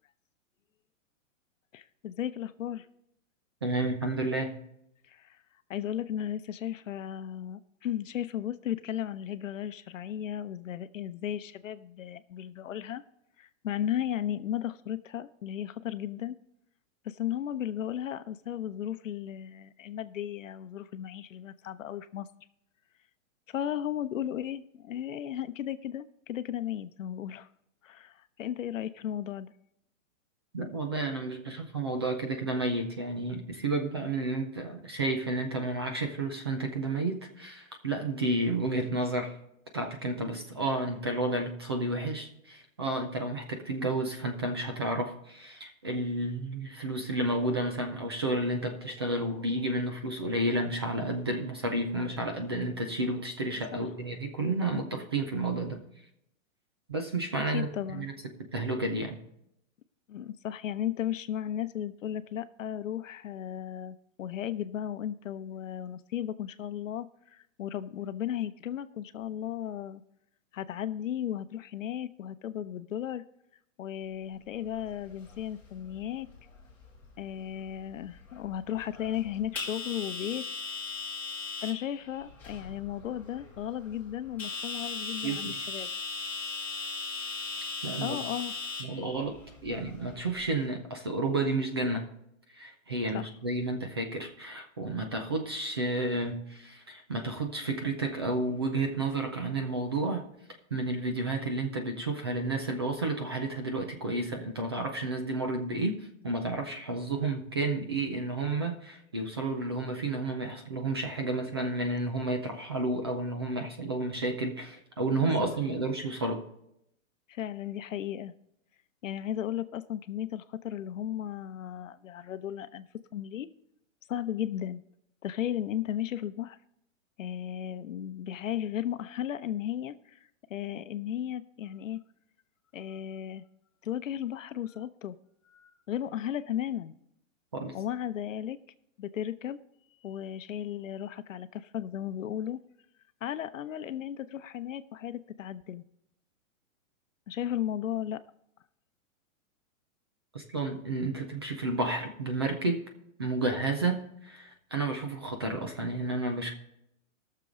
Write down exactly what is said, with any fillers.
ازيك الاخبار؟ تمام الحمد لله. عايزه اقولك ان انا لسه شايفه شايفه بوست بيتكلم عن الهجره غير الشرعيه وازاي إزاي الشباب بيلجأوا لها، مع انها يعني مدى خطورتها اللي هي خطر جدا. بس ان هما بيلجأوا لها بسبب الظروف ال- الماديه وظروف المعيشه اللي بقت صعبه قوي في مصر. فهم بيقولوا ايه, إيه كده كده كده كده ميت زي ما بيقولوا. فانت ايه رأيك في الموضوع ده؟ لا والله أنا مش بشوفها موضوع كده كده ميت، يعني سيبك بقى من إن أنت شايف إن أنت ما معكش فلوس فأنت كده ميت. لا، دي وجهة نظر بتاعتك أنت، بس أه أنت الوضع الاقتصادي وحش. أه أنت لو محتاج تتجوز فأنت مش هتعرف. الفلوس اللي موجودة مثلا أو الشغل اللي أنت بتشتغله بيجي منه فلوس قليلة، مش على قد المصاريف ومش على قد إن أنت تشيل وتشتري شقة، والدنيا دي كلنا متفقين في الموضوع ده. بس مش معناه إن اكيد أنت ترمي طبعا. نفسك في التهلكة دي يعني. صح، يعني انت مش مع الناس اللي بتقولك لا روح آه، وهاجر بقى وانت و- ونصيبك وان شاء الله، ورب وربنا هيكرمك وان شاء الله هتعدي وهتروح هناك وهتقبض بالدولار وهتلاقي بقى جنسية مستنياك. آه، وهتروح هتلاقي هناك هناك شغل وبيت. انا شايفة يعني الموضوع ده غلط جدا ومفهوم غلط جدا عند جدا. الشباب. لا، اه الموضوع اه. الموضوع غلط، يعني ما تشوفش ان اصل اوروبا دي مش جنة. هي مش صح. زي ما انت فاكر. وما تاخدش ما تاخدش فكرتك او وجهة نظرك عن الموضوع من الفيديوهات اللي انت بتشوفها للناس اللي وصلت وحالتها دلوقتي كويسة. انت ما تعرفش الناس دي مرت بايه، وما تعرفش حظهم كان ايه ان هم يوصلوا للي هم فيه، ان هم ما يحصل لهمش حاجة مثلا من ان هم يترحلوا او ان هم يحصل لهم مشاكل او ان هم اصلا ما صح، يقدروش يوصلوا. فعلا دي حقيقة. يعني عايزة أقولك أصلا كمية الخطر اللي هم بيعرضوا لأنفسهم ليه صعب جدا. تخيل إن أنت ماشي في البحر آه، بحاجة غير مؤهلة إن هي آه، إن هي يعني إيه آه، تواجه البحر وصعوبته، غير مؤهلة تماما. خالص. ومع ذلك بتركب وشايل روحك على كفك زي ما بيقولوا، على أمل إن أنت تروح هناك وحياتك تتعدل. شايف الموضوع لأ. اصلا ان انت تمشي في البحر بمركب مجهزه، انا بشوفه خطر اصلا، يعني انا بشوف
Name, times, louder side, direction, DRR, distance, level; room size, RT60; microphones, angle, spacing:
voice 1, 1.7-2.9 5.1-5.4 5.7-13.0 13.4-16.4 17.0-22.3 23.5-27.5 27.8-29.5 53.7-53.8 57.3-58.1 60.1-70.0 70.5-73.2 73.8-76.3 77.2-80.4 81.6-85.9 88.0-88.5 93.1-93.3 111.5-111.6 117.3-118.3 119.0-123.5 124.1-124.8 125.2-126.6 127.2-132.0 132.7-133.4 133.8-135.2 135.5-136.9 137.7-138.6 139.0-139.6 140.0-142.6 143.2-145.8 147.3-148.2, left 11 dB, 70° left, 12 dB, 0.8 m, -35 dB
voice 2, 3.6-4.5 30.5-39.3 39.7-55.8 56.9-58.1 58.5-59.2 85.2-85.6 87.8-88.2 88.8-89.4 89.6-92.1 92.6-100.2 100.7-116.4 137.5-137.7 150.3-152.8 153.2-156.5, right 2 dB, 20° right, 4 dB, 0.5 m, -31 dB
sound 1, 74.5-90.6, left 4 dB, 5° left, 2.4 m, -40 dB
18.0 x 6.8 x 3.8 m, 0.77 s
hypercardioid pair, 180°, 40 cm